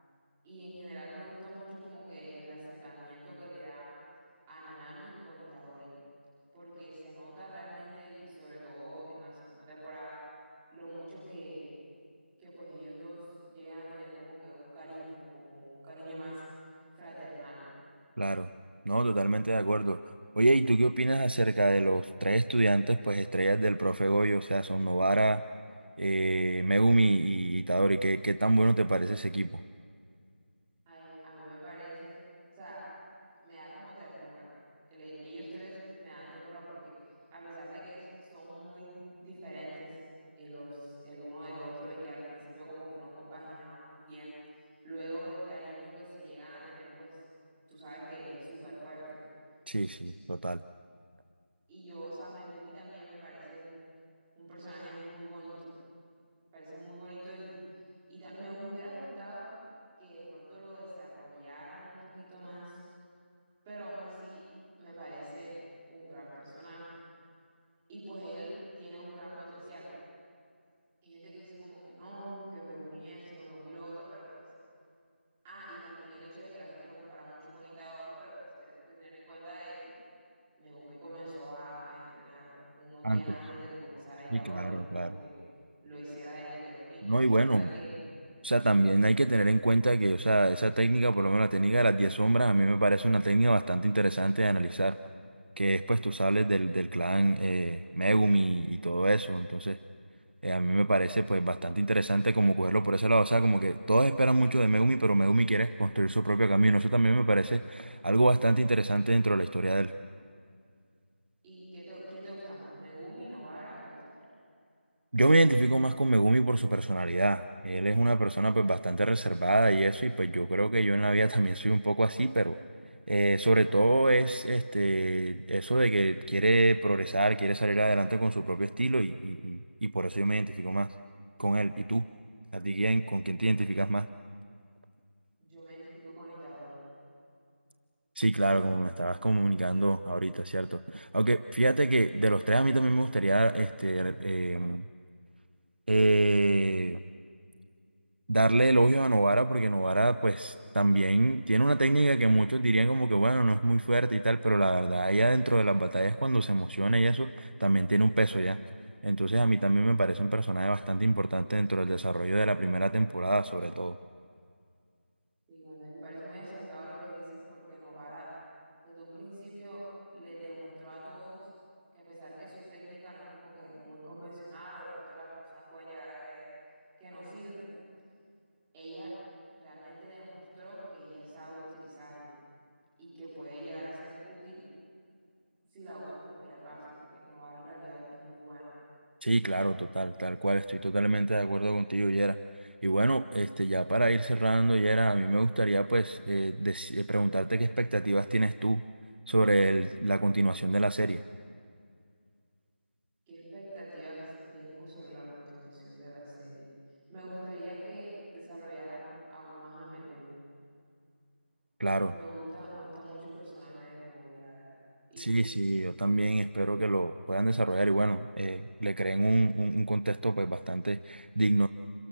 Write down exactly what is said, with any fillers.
Y en general me gusta mucho como que el acercamiento que le da a Nanami con Taorel, porque se nota realmente, y sobre todo en la segunda temporada, lo mucho que, que pues ellos dos llegan a tener como que un cariño, como un cariño más fraternal. Claro, no, totalmente de acuerdo. Oye, ¿y tú qué opinas acerca de los tres estudiantes, pues estrellas del profe Goyo? O sea, son Novara, eh, Megumi y Itadori. ¿Qué, qué tan bueno te parece ese equipo? Ay, a mí me parece, o sea, me da como ternura. El- ellos tres me dan ternura porque a pesar de que son muy diferentes eh, los, el uno del otro y que al principio como que no compaginan bien, luego el cariño que se llegan a tener, pues tú sabes que es súper fuerte. Sí, sí, total. Y yo, o sea, Megumi también me parece un, un personaje muy bonito, parece muy bonito y, y ta- me, me hubiera gustado que de pronto lo desarrollaran un poquito más, pero aún así me parece un gran personaje y pues él tiene un gran potencial. Hay gente que dice como que no, que Megumi esto, que Megumi lo otro, pero pues, ah, y también el hecho de que la gente lo compara mucho con Itadori, pero pues tenemos que tener en cuenta de que Megumi comenzó a, a entrenar unos días Antes. antes de que comenzara Sí, Itadori claro, claro. o que lo hiciera él desde los No, y inicios, o sea bueno, que o sea, también hay que tener en cuenta que, o sea, esa técnica, por lo menos la técnica de las diez sombras, a mí me parece una técnica bastante interesante de analizar, que es, pues, tú sabes del, del clan eh, Megumi y todo eso, entonces, eh, a mí me parece, pues, bastante interesante como cogerlo por ese lado, o sea, como que todos esperan mucho de Megumi, pero Megumi quiere construir su propio camino, eso también me parece algo bastante interesante dentro de la historia de él. ¿y qué te, quién te gusta más? ¿Megumi, Novara o Itadori? Yo me identifico más con Megumi por su personalidad. Él es una persona pues bastante reservada y eso, y pues yo creo que yo en la vida también soy un poco así, pero eh, sobre todo es este eso de que quiere progresar, quiere salir adelante con su propio estilo y, y- y por eso yo me identifico más con él. ¿Y tú? ¿A ti quién, con quién te identificas más? Yo me identifico con Itadori. Sí, claro, como me estabas comunicando ahorita, ¿cierto? Aunque fíjate que de los tres a mí también me gustaría este, em, eh, darle elogios a Novara porque Novara pues también tiene una técnica que muchos dirían como que bueno, no es muy fuerte y tal, pero la verdad ella dentro de las batallas cuando se emociona y eso también tiene un peso ya. Entonces a mí también me parece un personaje bastante importante dentro del desarrollo de la primera temporada sobre todo. Y también me parece muy acertado lo que dices porque Novara desde un principio les demostró a todos que a pesar que su técnica no es como que muy convencional o de pronto las personas pueden llegar a creer que no sirve, ella realmente demostró que ella sabe utilizarla y que puede llegar a ser útil si la usan como ella lo hace, porque Novara en realidad es, es muy buena. Sí, claro, total, tal cual, estoy totalmente de acuerdo contigo, Yera. Y bueno, este, ya para ir cerrando, Yera, a mí me gustaría pues eh, dec- eh, preguntarte qué expectativas tienes tú sobre el- la continuación de la serie. ¿Qué expectativas tengo sobre la continuación de la serie? Me gustaría que desarrollaran aún más a Megumi. Claro, Me gusta, me gusta mucho el personaje de Megumi, la verdad. ¿Y sí, tú? sí, yo también espero que lo puedan desarrollar y bueno, eh, le creen un, un un contexto pues bastante digno.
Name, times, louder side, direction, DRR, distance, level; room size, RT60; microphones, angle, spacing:
voice 1, 0.4-3.9 4.5-5.9 6.5-10.2 10.7-11.7 12.4-16.4 16.9-17.7 30.9-32.2 32.5-32.8 33.4-34.5 34.9-36.9 37.3-39.9 40.4-44.3 44.8-47.2 47.7-49.0 51.7-53.9 54.4-55.7 56.5-57.6 58.1-59.5 60.0-62.8 63.6-64.4 64.8-65.5 65.9-66.9 67.9-69.8 71.0-74.4 75.4-79.9 80.6-82.5 82.8-85.3 85.8-88.0 111.4-114.2 135.4-136.8 165.5-168.3 168.8-169.8 170.1-171.5 171.9-176.5 177.0-177.6 178.7-179.1 179.6-182.3 183.0-184.6 185.7-188.7 203.3-206.7 207.1-210.4 212.1-214.8 215.1-215.6, right 1 dB, 5° right, -12 dB, 4.1 m, -45 dB
voice 2, 18.2-18.5 18.9-20.0 20.4-25.4 26.0-29.6 49.7-50.6 83.0-83.2 84.3-85.2 87.0-87.7 88.4-95.0 95.6-99.8 100.4-109.9 115.1-122.6 123.1-130.9 131.4-132.1 132.5-134.1 138.2-144.9 145.9-147.0 148.3-158.6 159.0-164.0 189.2-192.4 192.8-198.8 199.3-201.2 211.8-212.1 215.2-221.7, right 2 dB, 55° right, 12 dB, 0.7 m, -26 dB
29.0 x 27.0 x 6.3 m, 2.2 s
figure-of-eight pair, 180°, 7 cm